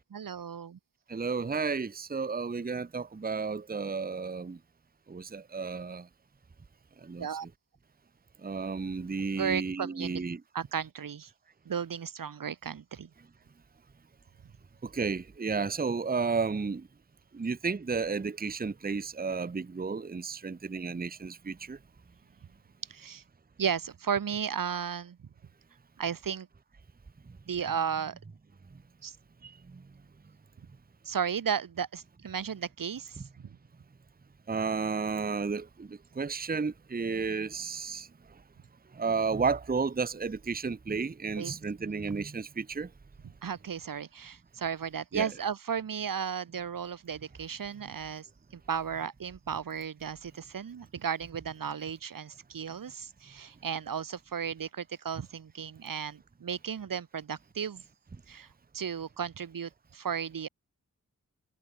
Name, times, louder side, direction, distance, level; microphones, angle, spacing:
voice 1, 0.1-0.8 7.2-7.5 9.3-10.2 10.5-11.3 11.6-13.1 22.9-23.2 23.6-25.2 26.0-26.5 27.5-28.2 29.0-29.2 31.0-33.2 41.4-41.6 43.4-48.3 48.5-57.8 58.3-58.5 58.7-60.5, right 7 dB, 70° right, 1.2 m, -34 dB
voice 2, 1.1-4.6 5.1-6.0 7.0-7.3 8.4-10.4 14.8-16.8 17.3-21.8 34.5-38.1 39.0-42.9 45.1-45.3, right 4 dB, 25° right, 0.8 m, -32 dB
cardioid pair, 40°, 34 cm